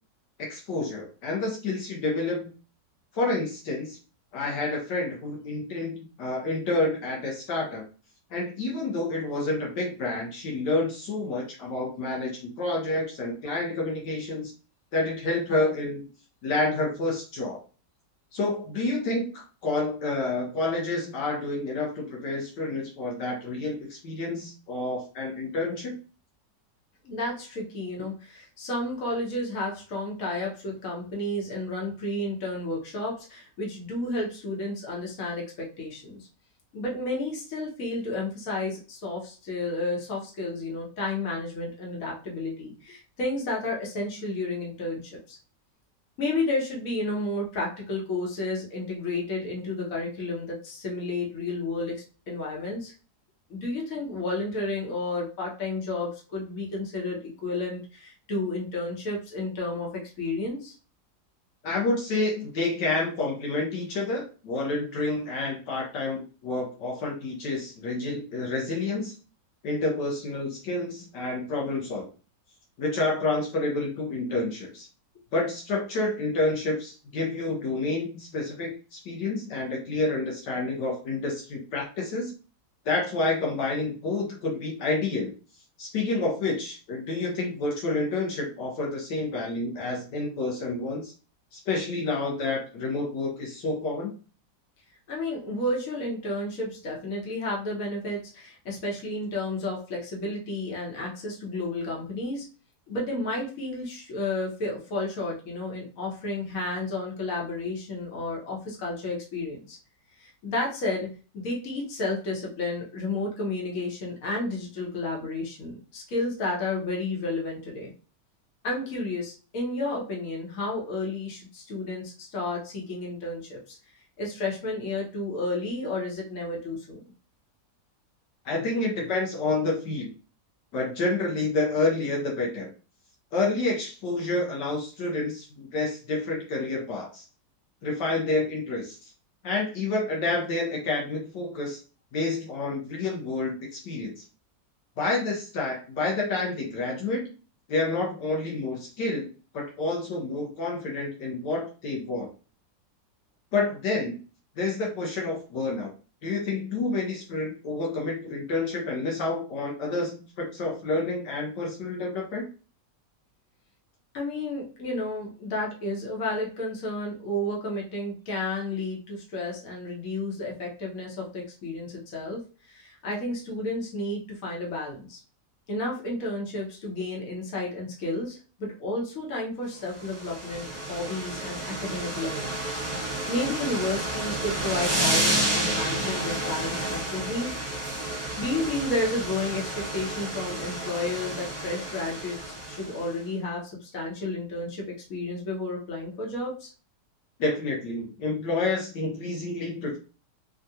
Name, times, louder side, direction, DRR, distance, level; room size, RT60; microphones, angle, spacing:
voice 1, 0.4-2.5 3.1-4.0 4.3-7.9 8.3-14.5 14.9-16.1 16.4-17.6 18.3-26.0 61.6-69.2 69.6-72.1 72.8-74.9 75.3-82.3 82.8-85.3 85.8-91.1 91.5-94.2 128.5-130.1 130.7-132.7 133.3-137.2 137.8-139.0 139.4-141.8 142.1-144.2 145.0-147.3 147.7-152.3 153.5-154.2 154.6-155.9 156.2-162.5 197.4-200.0, left 3 dB, 80° left, -1 dB, 1.6 m, -29 dB
voice 2, 27.0-36.3 36.7-45.0 45.3-45.4 46.2-52.0 52.3-52.9 53.5-60.7 95.1-102.5 102.9-109.8 110.2-111.1 111.3-117.9 118.6-123.7 124.2-127.0 164.1-172.4 172.7-175.2 175.7-182.6 182.8-187.5 188.3-194.8 195.1-196.7, left 2 dB, 55° left, -2 dB, 1.4 m, -31 dB
sound 1, 179.9-193.1, right 1 dB, 30° right, 1.4 m, -30 dB
3.6 x 2.4 x 2.7 m, 0.35 s
omnidirectional pair, 1.9 m